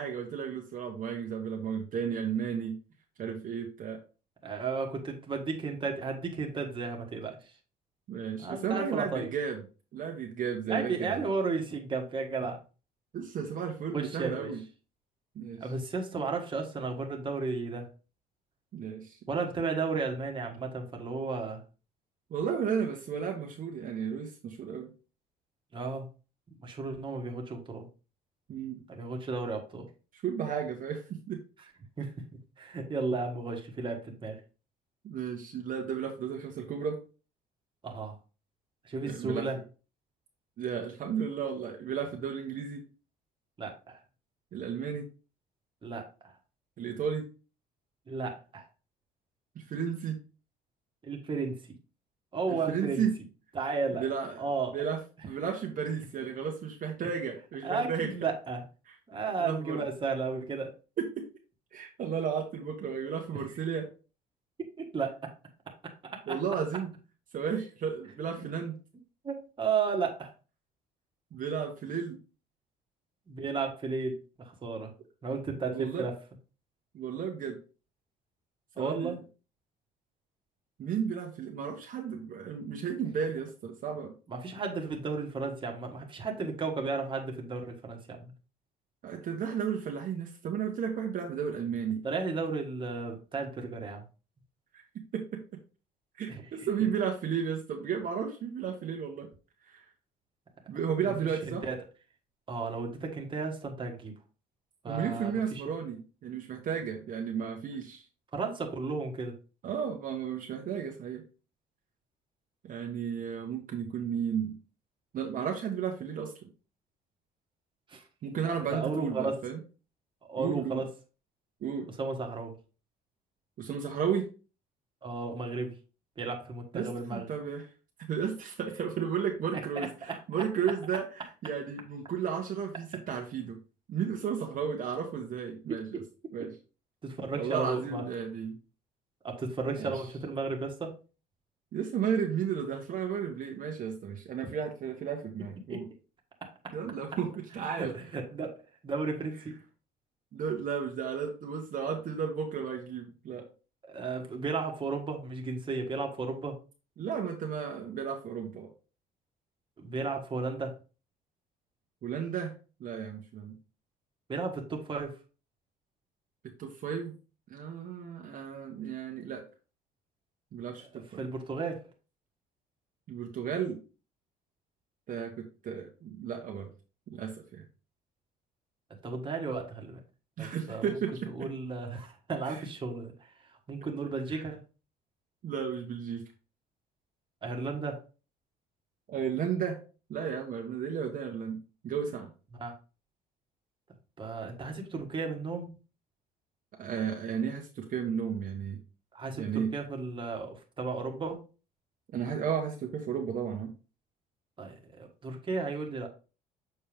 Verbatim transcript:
حاجه قلت لك بس العب مهاجم ساعات بيلعب مهاجم تاني الماني مش عارف ايه بتاع. آه كنت بديك هنتات هديك هنتات زيها ما تقلقش. ماشي بس انت انا عارف لاعب لطيف. بيتجاب لاعب بيتجاب زي عادي يعني لكن هو رئيسي الجنب يا جدع. لسه صباح الفل خش سهل يا قوي. باشا. ماشي بس يا اسطى ما اعرفش اصلا اخبار الدوري ده ماشي ولا بتابع دوري الماني عامه فاللي هو والله ولا انا بس هو لاعب مشهور يعني لويس مشهور قوي. اه مشهور ان هو ما بياخدش بطولات ما بياخدش دوري ابطال. مشهور بحاجه فاهم. يلا يا عم خش في لعب في دماغي. ماشي لا ده بيلعب في الدوري الخمسه الكبرى. اه شوف بيلعب السهوله. يا الحمد لله والله بيلعب في الدوري الانجليزي لا الالماني لا الايطالي لا الفرنسي الفرنسي هو الفرنسي الفرنسي تعالى بيلعب اه بيلعب ما بيلعبش في باريس يعني خلاص مش محتاجه مش اكيد محتاجه. لا اه نجيبها نابولي سهله قوي كده. والله لو قعدت بكره بيلعب في مارسيليا. لا والله العظيم ثواني بيلعب في نانت اه لا بيلعب في ليل. بيلعب في ليل يا خساره انا قلت انت هتلف والله لفه. والله بجد ثواني والله مين بيلعب في ليل ما اعرفش حد مش هيجي في بالي يا اسطى صعبه. ما فيش حد في الدوري الفرنسي يا عم ما فيش حد في الكوكب يعرف حد في الدوري الفرنسي يا عم. انت رايح دوري الفلاحين ناس. طب انا قلت لك واحد بيلعب في الدوري الالماني. ده رايح لي دوري ال- بتاع البرجر يا عم. لسه مين بيلعب في ليل يا اسطى بجد ما اعرفش مين بيلعب في ليل والله. هو بيلعب مفيش دلوقتي صح؟ انتات. اه لو اديتك انت يا اسطى انت هتجيبه ومليون في المية فمفيش. اسمراني يعني مش محتاجة يعني ما فيش. فرنسا كلهم كده. اه ما ما- مش محتاجة صحيح. يعني آه، ممكن يكون مين. لا، ما اعرفش حد بيلعب في الليل اصلا. ممكن اعرف بعدين اقوله تقول بقى خلاص فاهم. قول اقوله قول خلاص. قول اسامه صحراوي. أسامة صحراوي. اه مغربي بيلعب في يا منتخب اسطى المغرب. طب يا اسطى طب انا بقول لك مارك رويز. مارك رويز ده يعني من كل عشرة في ستة عارفينه. مين أسامة صحراوي ده اعرفه ازاي؟ ماشي يا اسطى ماشي. ما بتتفرجش والله على العظيم مع... يعني ما بتتفرجش على ماتشات ماشي. المغرب يا اسطى. يا اسطى مغرب مين اللي ده هتفرج على المغرب ليه؟ ماشي يا اسطى ماشي انا في واحد في في لاعب في دماغي قول. يلا قول تعالى. ده دوري فرنسي. دول لا مش ده على بص لو قعدت ده بكره ما هجيبه لا. آه، بيلعب في اوروبا مش جنسيه بيلعب في اوروبا. لا ما انت ما بيلعب في اوروبا. بيلعب في هولندا. هولندا لا يا مش هولندا. بيلعب في التوب فايف. التوب فايف آه آه يعني لا ما بيلعبش في التوب في فايف. البرتغال. البرتغال ده كنت لا برضه للاسف يعني. انت بتضيع لي وقت خلي بالك. طب ممكن نقول انا عارف الشغل ده. ممكن نقول بلجيكا. لا مش بلجيكا. ايرلندا. ايرلندا لا يا عم ايرلندا ايه اللي وداها ايرلندا جو ساعة. آه. طب آه، انت حاسب تركيا منهم. آه يعني ايه حاسس تركيا منهم يعني. حاسب يعني تركيا ايه في ال- في تبع اوروبا. انا حاسس اه حاسس تركيا في اوروبا طبعا. طيب تركيا هيقول لي لا.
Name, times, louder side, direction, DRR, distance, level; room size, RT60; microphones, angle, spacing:
voice 1, 0.0-2.8 3.2-4.0 8.1-9.6 9.9-11.2 13.1-14.6 15.3-15.6 18.7-19.2 22.3-24.9 28.5-28.8 30.1-31.4 35.0-37.0 39.1-39.5 40.6-42.8 44.5-45.1 46.8-47.3 49.5-50.2 52.5-53.1 54.0-58.3 59.4-59.8 61.0-61.3 61.7-63.9 66.3-66.9 67.3-68.8 71.3-72.2 75.7-76.1 76.9-77.6 78.8-79.2 80.8-84.1 89.0-92.0 94.7-94.8 95.1-95.4 96.2-99.3 99.7-99.8 100.7-101.6 104.9-108.0 109.6-111.2 112.6-114.5 115.1-116.5 118.2-119.6 120.4-120.8 121.6-121.9 123.6-124.3 126.7-127.6 128.0-133.6 133.9-136.0 136.3-136.5 137.3-138.6 139.8-139.9 141.7-145.9 146.7-147.9 150.3-153.5 157.0-158.7 162.0-162.5 162.8-163.6 166.6-167.1 167.5-169.4 170.5-171.3 173.1-173.8 175.1-175.3 175.6-176.7 177.1-177.6 180.4-181.5 182.5-182.6 184.3-184.4 185.4-186.2 189.1-189.8 190.1-192.3 196.8-198.8 199.4-199.7 202.1-203.7, right 7 dB, 55° right, 1 dB, 1.2 m, -33 dB
voice 2, 4.4-7.4 8.4-9.3 10.7-12.6 13.9-14.5 15.6-17.9 19.3-21.6 25.7-26.1 26.6-27.9 28.9-29.8 32.0-32.1 32.6-34.4 37.8-38.1 38.8-39.6 43.6-44.0 45.8-46.3 48.1-48.7 51.0-51.6 52.3-53.1 53.5-54.1 54.4-54.7 57.6-58.6 59.1-60.7 64.8-65.3 66.1-66.3 69.2-70.3 73.3-74.9 75.2-76.2 78.8-79.2 84.3-88.3 92.0-94.0 96.3-96.4 101.2-101.3 101.6-101.8 102.5-104.1 104.8-105.6 108.3-109.3 117.9-118.0 118.7-119.4 120.3-120.9 122.0-122.5 125.0-125.7 126.2-127.3 135.7-136.1 136.4-136.5 137.0-138.0 139.2-140.9 145.7-145.8 147.8-148.5 148.8-149.6 153.9-156.6 159.8-160.7 164.3-165.1 171.2-171.8 179.0-180.0 180.4-180.8 181.3-183.1 183.7-184.6 187.4-188.0 192.6-192.7 194.2-195.7 199.1-201.4 204.6-206.1, right 4 dB, 30° right, 1 dB, 1.6 m, -34 dB
6.9 x 4.3 x 3.4 m, 0.34 s
cardioid pair, 110°, 17 cm